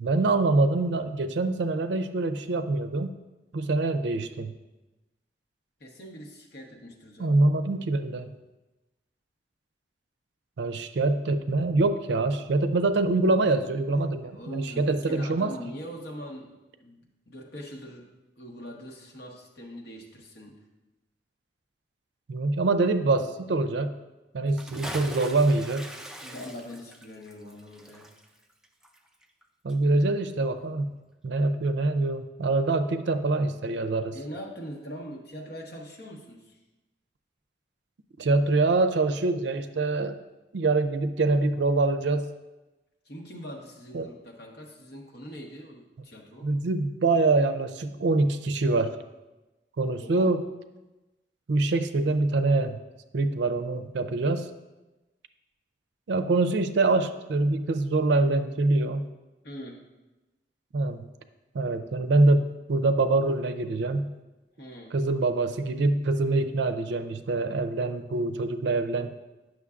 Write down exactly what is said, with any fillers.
Ben de anlamadım. Na- Geçen senelerde hiç böyle bir şey yapmıyordu. Bu sene değişti. Kesin birisi şikayet etmiştir Zuhal. Anlamadım ki ben de. Ya şikayet etme. Yok ya şikayet etme zaten uygulama yazıyor. Uygulamadır yani. Yani Oğlum şikayet durduk etse de bir yere şey olmaz adam ki. niye o zaman dört beş yıldır uyguladığı sınav sistemini değiştirsin? Yok. Ama dedi basit olacak. Yani sizi çok zorlamayacak. Vallahi ben hiç güvenmiyorum onlara ya. Bak göreceğiz işte bakalım. Ne yapıyor ne ediyor. Arada aktivite falan ister E yazarız. ne yaptınız Dram? Tiyatroya çalışıyor musunuz? Tiyatroya çalışıyoruz ya işte yarın gidip gene bir prova alacağız. Kim kim vardı sizin grupta kanka? Sizin konu neydi o tiyatro? Bizi bayağı yaklaşık on iki kişi var. Konusu bu Shakespeare'den bir tane script var onu yapacağız. Ya konusu işte aşktır. Bir kız zorla evlendiriliyor. Hı. Ha, evet yani ben de burada baba rolüne gireceğim. Hı. Kızın babası gidip kızımı ikna edeceğim işte evlen bu çocukla evlen.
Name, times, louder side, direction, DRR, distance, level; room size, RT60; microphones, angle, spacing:
voice 1, 0.0-3.1 3.5-4.5 7.2-8.3 10.6-15.5 22.3-24.0 24.3-25.9 29.6-30.9 31.2-34.2 38.2-40.2 40.5-42.3 43.9-44.1 46.4-48.9 49.8-50.5 51.5-52.8 53.1-54.5 56.1-59.1 60.7-61.0 61.5-64.1 64.9-69.1, right 2 dB, 85° right, 9 dB, 0.4 m, -25 dB
voice 2, 5.8-7.3 14.3-16.5 16.8-18.1 18.4-20.6 26.2-28.1 34.1-36.6 43.0-46.5 50.0-50.3 59.4-59.8 64.6-65.0, equal, 65° left, -1 dB, 1.1 m, -42 dB
Bathtub (filling or washing) / Splash splatter, 24.5-29.4 29.7-29.8, equal, 5° right, 0.3 m, -41 dB
9.4 x 6.3 x 2.4 m, 1.1 s
head